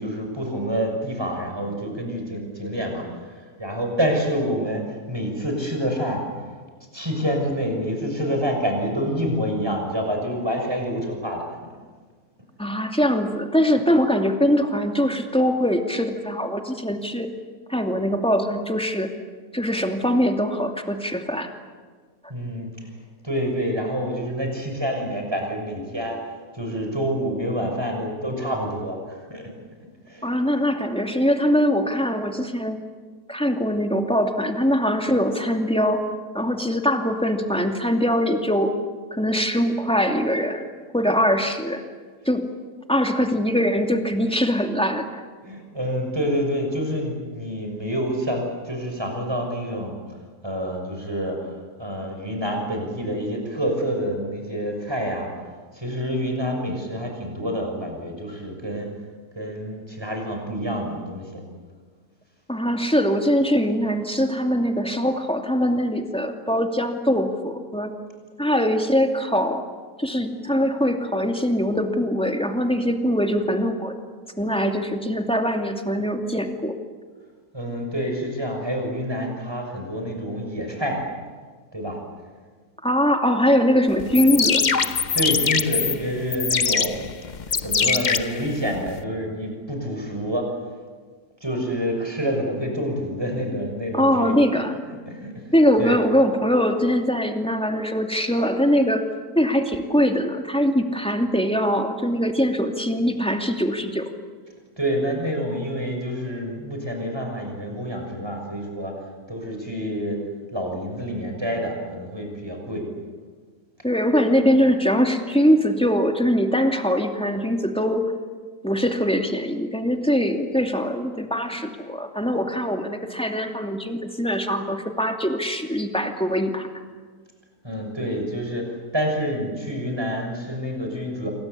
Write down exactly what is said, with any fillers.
就是不同的地方，然后就根据景景点嘛，然后但是我们每次吃的饭，七天之内每次吃的饭感觉都一模一样，你知道吧？就是完全流程化的。啊，这样子，但是但我感觉跟团就是都会吃的不太好。我之前去泰国那个抱团，就是就是什么方面都好，除了吃饭。嗯，对对，然后就是那七天里面，感觉每天就是周五没晚饭都都差不多。啊，那那感觉是因为他们，我看我之前看过那种抱团，他们好像是有餐标，然后其实大部分团餐标也就可能十五块一个人，或者二十，就二十块钱一个人，就肯定吃的很烂。嗯，对对对，就是你没有享，就是享受到那种呃，就是呃云南本地的一些特色的那些菜呀。其实云南美食还挺多的，我感觉就是跟跟其他地方不一样的东西。啊，是的，我之前去云南吃他们那个烧烤，他们那里的包浆豆腐和它还有一些烤，就是他们会烤一些牛的部位，然后那些部位就反正我从来就是之前在外面从来没有见过。嗯，对，是这样。还有云南它很多那种野菜，对吧？啊哦，还有那个什么菌子。对，菌子一直是那种怎么说呢，很危险的，就是你不煮熟，就是吃了可能会中毒的那个那种。哦，那个，那个我跟我跟我朋友之前在云南玩的时候吃了，但那个那个还挺贵的呢，它一盘得要就那个剑手青一盘是九十九。对，那那种因为就是目前没办法以人工养殖嘛，所以说都是去老林子里面摘的，可能会比较贵。对，我感觉那边就是只要是菌子就，就是你单炒一盘菌子都不是特别便宜，感觉最最少得八十多。反正我看我们那个菜单上面菌子基本上都是八九十、一百多一盘。嗯，对，就是，但是你去云南吃那个菌子。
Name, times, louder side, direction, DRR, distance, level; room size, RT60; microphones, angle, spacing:
voice 1, 0.0-6.3 6.9-11.5 22.3-22.9 23.2-26.2 26.5-29.5 30.1-30.3 41.0-41.2 45.4-50.0 50.4-55.3 55.7-58.9 59.3-61.4 77.5-81.0 81.7-82.0 85.1-87.0 87.5-90.5 91.4-94.3 94.8-96.0 104.8-110.2 110.5-112.9 121.5-121.7 122.3-123.1 127.6-131.3, equal, 15° right, 2 dB, 6.5 m, -28 dB
voice 2, 12.6-17.3 17.7-19.1 19.5-21.5 30.2-32.8 33.3-36.1 36.3-38.7 39.1-40.6 40.9-41.8 42.3-42.5 42.9-45.2 62.5-67.9 68.4-69.6 70.0-73.9 74.4-76.7 82.8-84.7 93.9-94.7 95.5-99.0 99.3-104.0 113.8-118.1 118.6-126.7, equal, 5° left, 4 dB, 2.4 m, -22 dB
sound 1, 84.0-89.0, left 5 dB, 35° left, 0.8 m, -23 dB
28.0 x 24.5 x 8.5 m, 1.5 s
omnidirectional pair, 1.6 m